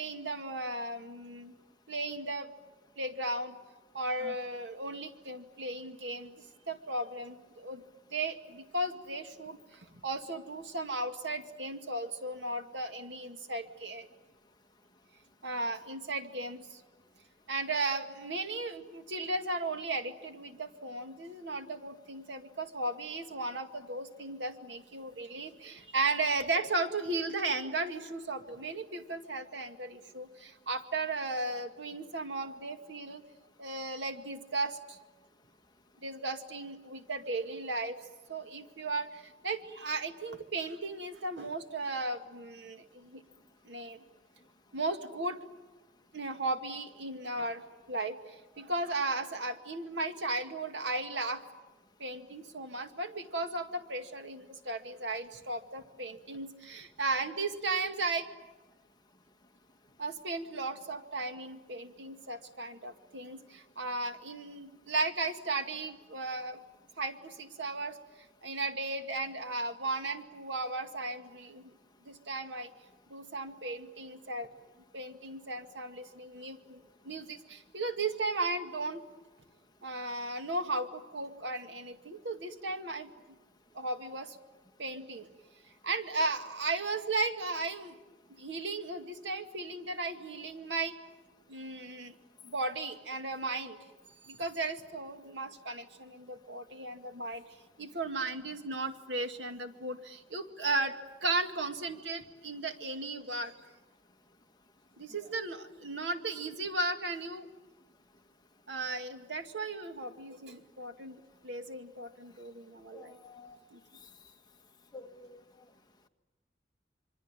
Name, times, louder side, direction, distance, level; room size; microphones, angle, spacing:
voice 1, 0.0-1.5 1.9-2.5 3.0-3.6 3.9-6.3 6.7-7.8 8.1-14.1 15.4-16.8 17.5-33.2 33.6-35.0 36.0-38.0 38.3-43.2 43.6-44.0 44.7-45.4 46.1-51.4 52.0-58.3 60.0-66.6 67.0-68.0 68.4-71.7 72.1-72.7 73.1-74.5 74.9-79.0 79.8-83.1 83.7-84.4 84.8-85.3 85.8-88.0 88.3-90.9 91.5-92.1 92.4-93.8 94.2-97.4 97.8-103.5 105.0-107.5 108.7-113.2 113.7-113.8, right 2 dB, 85° right, 2.2 m, -36 dB
voice 2, 112.9-113.6 114.9-115.4, left 3 dB, 25° left, 1.5 m, -49 dB
26.5 x 24.5 x 9.1 m
head